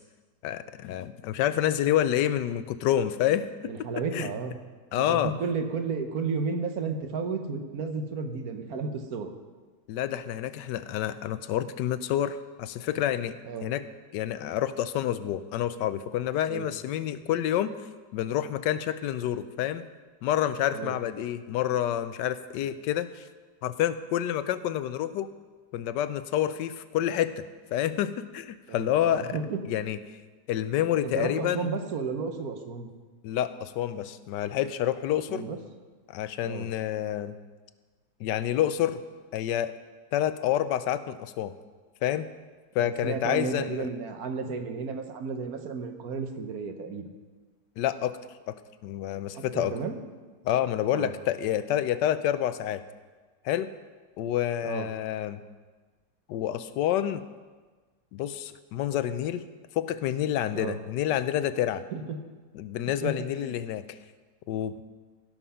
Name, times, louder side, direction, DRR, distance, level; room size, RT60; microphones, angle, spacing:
voice 1, 0.4-3.9 4.1-4.3 4.9-5.3 9.9-13.4 13.6-13.8 14.1-17.8 18.1-19.9 20.2-23.2 23.6-25.3 25.7-27.4 27.7-29.4 29.7-30.2 30.5-31.7 33.2-35.4 36.1-37.3 38.2-39.0 39.3-39.7 40.1-41.5 42.0-42.3 42.7-43.9 47.8-48.2 48.5-49.8 50.4-52.8 53.4-53.7 54.2-55.4 56.3-57.2 58.1-59.5 59.8-61.8 62.5-64.0 64.5-64.8, left 11 dB, 90° left, 13 dB, 1.2 m, -28 dB
voice 2, 3.7-4.5 5.0-9.3 13.4-13.7 16.5-16.7 20.7-21.0 28.7-29.6 31.0-32.9 35.3-35.6 36.5-36.7 42.8-47.1 49.3-49.9 50.9-51.1 54.6-54.9 60.5-60.8 61.9-62.2 63.0-63.5, right 5 dB, 65° right, 6 dB, 1.3 m, -33 dB
16.5 x 5.9 x 5.6 m, 1.4 s
omnidirectional pair, 1.8 m